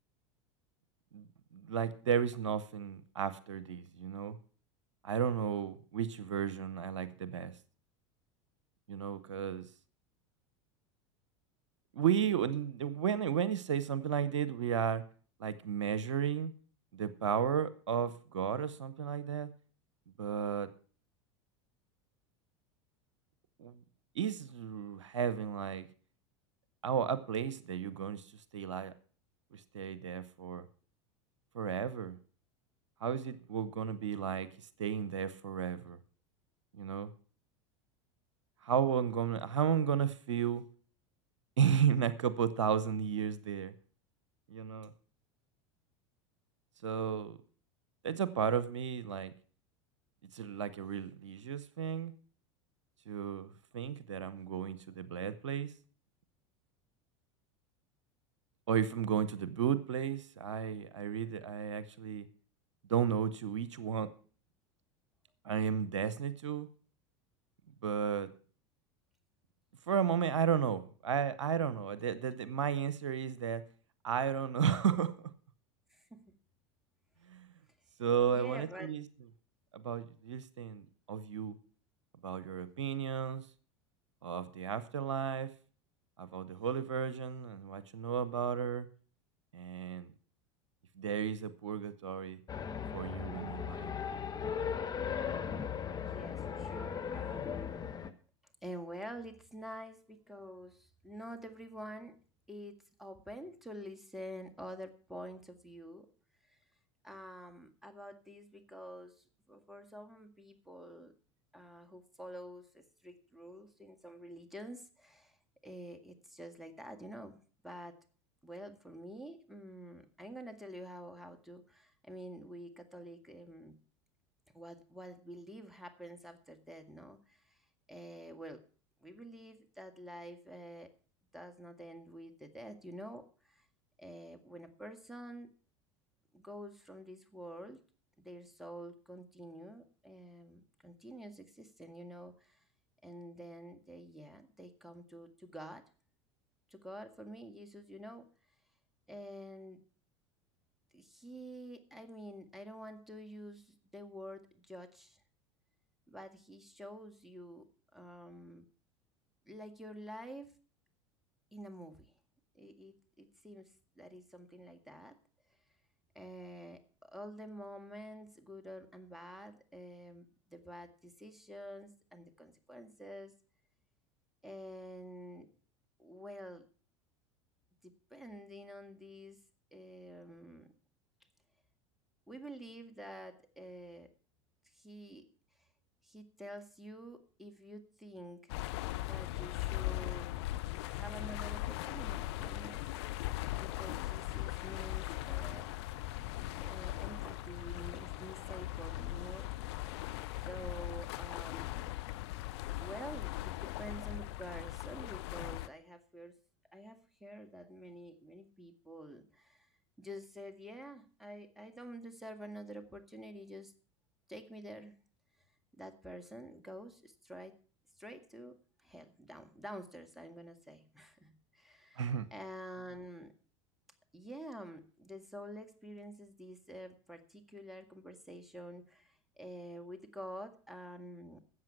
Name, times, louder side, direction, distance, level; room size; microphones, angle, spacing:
voice 1, 1.1-4.4 5.0-7.5 8.9-9.7 11.9-15.0 15.4-16.5 16.9-19.5 20.2-20.7 23.6-23.8 24.1-25.9 26.8-28.3 28.5-28.9 29.5-30.6 31.5-32.2 33.0-34.5 34.8-36.0 36.7-37.1 38.6-40.6 41.6-43.7 44.5-44.9 46.8-47.4 48.0-49.3 50.3-52.1 53.1-55.7 58.7-62.3 62.9-64.1 65.4-66.7 67.8-68.3 69.9-73.6 74.0-75.1 77.3-77.5 78.0-79.0 79.7-81.5 82.2-83.4 84.2-85.5 86.2-88.9 89.5-90.1 91.0-92.4 92.9-93.9 222.0-222.3, right 8 dB, 80° right, 0.8 m, -33 dB
voice 2, 75.9-76.3 78.3-78.9 96.0-97.8 98.6-102.2 102.5-106.1 106.5-106.6 107.0-111.1 111.5-115.4 115.6-118.0 118.4-123.8 124.5-127.6 127.9-128.6 129.0-130.9 131.3-133.7 134.0-135.5 136.3-137.8 138.2-142.6 143.0-145.8 146.7-148.3 149.1-149.8 150.9-155.2 156.1-157.7 157.9-158.6 159.5-160.5 161.5-162.1 162.6-165.2 166.2-173.4 174.4-175.5 176.0-176.7 177.8-179.4 179.7-180.7 182.3-184.1 184.7-185.3 186.0-188.6 189.1-190.3 190.9-192.8 193.6-195.7 196.6-199.5 199.8-199.9 200.3-202.0 202.8-206.4 206.7-209.7 210.0-213.7 214.3-215.0 215.8-217.5 218.0-223.3 224.1-231.4, equal, ahead, 1.9 m, -48 dB
sound 1, 92.5-98.1, left 7 dB, 25° left, 1.2 m, -38 dB
sound 2, 188.5-205.7, left 16 dB, 60° left, 0.7 m, -39 dB
13.5 x 8.0 x 5.9 m
hypercardioid pair, 80°, 15 cm